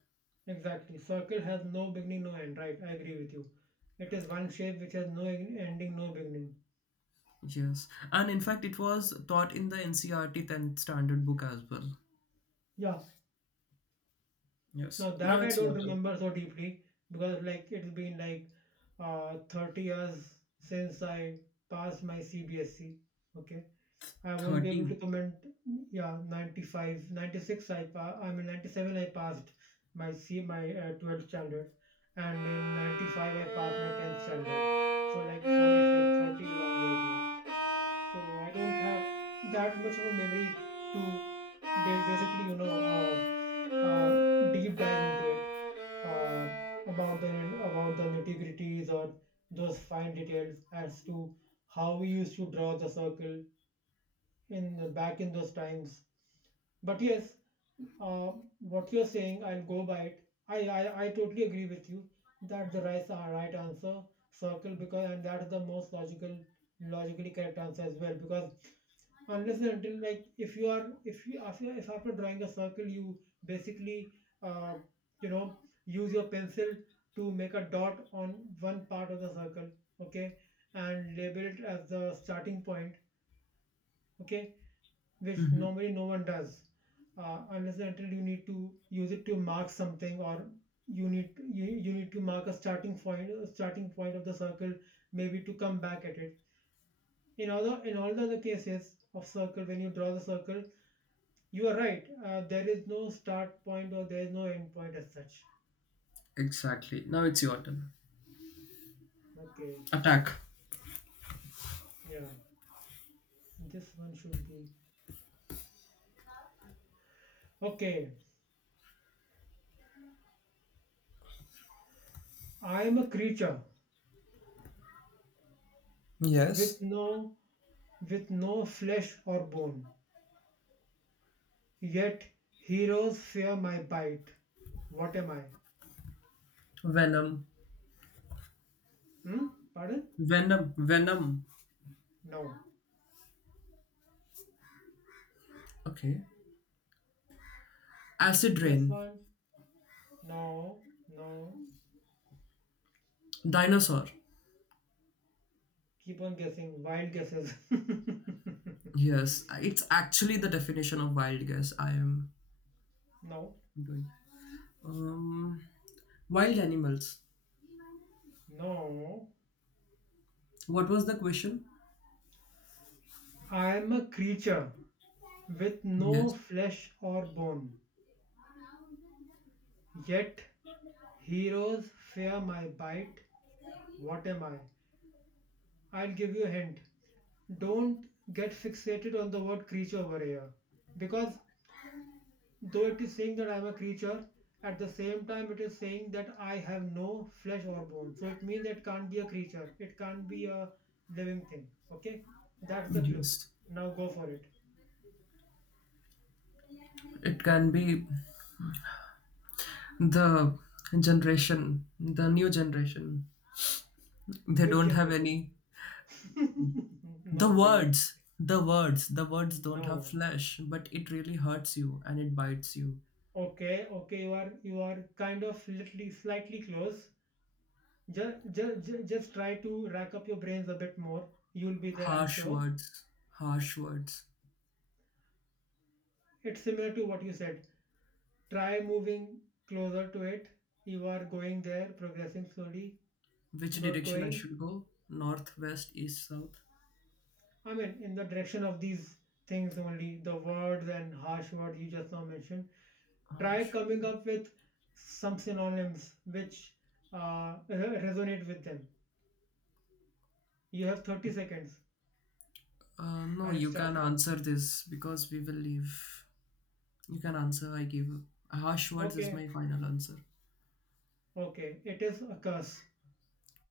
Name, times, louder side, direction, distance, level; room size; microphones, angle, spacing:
voice 1, 0.5-3.5 4.0-6.5 12.8-13.0 15.0-16.7 17.1-18.5 19.0-20.3 20.6-21.4 21.7-22.9 23.3-23.6 24.2-29.7 29.9-31.7 32.2-34.7 35.1-37.2 38.1-39.1 39.4-40.6 40.9-41.2 41.8-43.3 43.8-45.5 46.0-49.2 49.5-51.3 51.7-53.4 54.5-56.0 56.8-57.3 57.8-60.2 60.5-62.0 62.4-64.0 64.3-66.4 66.8-68.6 69.3-73.2 73.4-74.1 74.4-74.8 75.2-75.5 75.9-76.9 77.2-79.7 80.0-80.3 80.7-82.9 84.3-84.6 85.2-86.6 87.2-90.5 90.9-94.8 95.1-96.4 97.4-98.9 99.1-100.7 101.5-105.4 109.3-109.8 112.0-112.4 113.6-114.7 117.2-117.3 117.6-118.2 122.6-123.6 126.4-127.3 128.0-129.9 131.8-132.3 132.6-134.2 134.9-135.5 139.2-140.1 142.2-142.6 148.6-149.2 150.2-150.8 151.1-151.6 156.1-158.7 159.2-159.4 163.2-163.5 168.5-169.3 173.4-174.7 175.5-177.7 179.9-180.5 181.2-183.1 184.0-184.6 185.9-186.8 187.5-188.0 188.3-190.5 190.9-191.4 192.6-194.3 194.6-200.7 201.1-201.6 201.9-202.2 202.6-203.2 203.7-204.4 214.6-215.3 216.1-217.8 219.7-220.1 223.3-227.1 228.1-231.3 231.5-232.6 236.4-237.6 238.5-240.5 240.9-242.9 243.7-244.4 247.6-249.1 249.5-252.6 253.4-254.5 255.0-256.7 257.1-258.9 260.7-261.7 263.4-264.2 269.0-269.4 271.4-272.8, right 1 dB, 55° right, 0.8 m, -37 dB
voice 2, 7.4-11.9 14.7-15.9 24.0-24.1 24.4-24.9 85.4-85.7 106.4-107.9 108.4-108.9 109.2-110.4 110.8-111.9 112.7-113.0 114.3-114.4 115.5-115.6 116.3-116.7 120.0-120.1 121.2-121.8 122.4-122.5 124.6-124.9 126.2-126.7 127.9-128.0 136.8-137.4 138.3-138.5 139.2-139.3 140.2-141.4 142.4-142.6 144.6-145.2 145.5-146.5 147.4-149.0 149.5-149.6 149.9-150.0 150.3-150.4 151.5-151.7 153.4-154.1 158.9-162.3 163.8-164.1 164.4-165.7 166.3-167.2 167.7-168.1 170.7-171.6 173.3-173.5 175.2-175.4 176.0-176.3 178.4-179.3 180.7-181.2 183.6-184.1 191.7-192.2 198.0-198.3 200.3-200.4 202.6-203.4 206.7-208.2 208.6-209.2 209.5-213.2 213.5-213.8 214.3-215.5 215.7-216.7 217.3-218.1 218.4-223.0 231.9-232.9 233.3-234.2 243.5-244.8 245.1-246.5 253.3-253.4 263.0-266.2 267.1-268.2 268.5-270.2, left 5 dB, 90° left, 0.3 m, -32 dB
Bowed string instrument, 32.3-48.4, left 1 dB, 25° right, 1.4 m, -33 dB
3.5 x 2.2 x 2.5 m
head